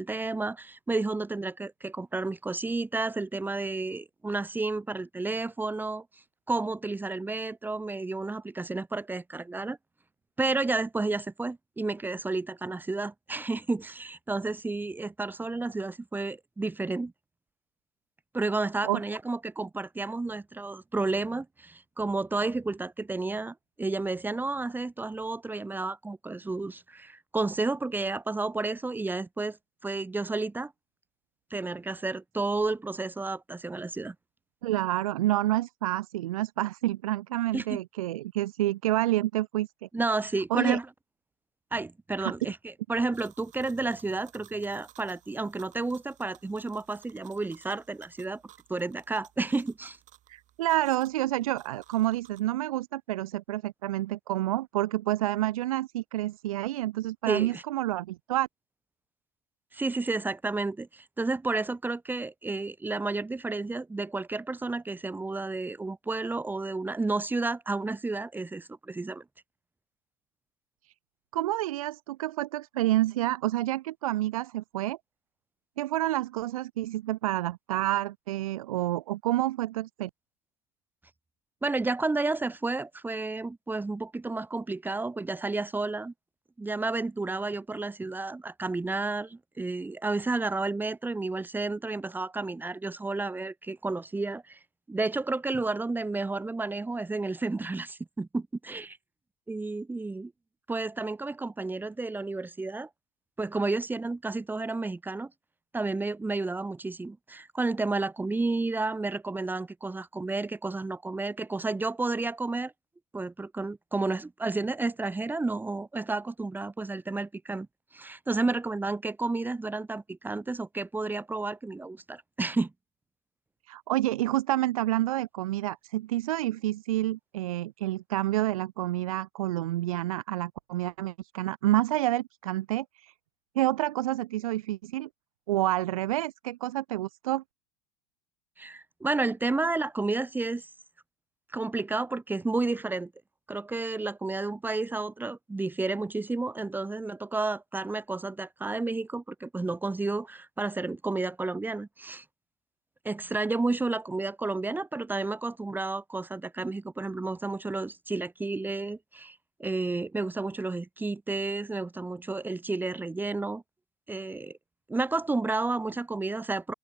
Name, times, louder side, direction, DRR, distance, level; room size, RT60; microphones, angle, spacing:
voice 1, 0.0-6.0 6.5-9.8 10.4-17.1 18.3-29.6 29.8-30.7 31.5-34.1 37.5-37.8 39.9-40.9 41.7-48.4 48.7-50.0 57.3-57.6 59.7-69.2 81.6-86.1 86.6-94.6 94.9-99.0 99.5-100.3 100.7-102.9 103.4-105.3 105.7-112.7 113.1-117.7 117.9-122.7 138.6-140.7 141.5-143.1 143.5-152.2 153.0-163.6 164.1-164.6 164.9-166.7, right 3 dB, 10° right, 1.2 m, -31 dB
voice 2, 34.6-39.9 40.5-40.8 42.2-42.3 50.3-58.5 70.8-70.9 71.3-75.0 75.8-80.1 123.7-133.1 133.5-135.1 135.5-137.4, right 15 dB, 65° right, 1.1 m, -28 dB
sound 1, 43.1-52.5, right 13 dB, 40° right, 6.5 m, -58 dB
open air
figure-of-eight pair, 80°, 19 cm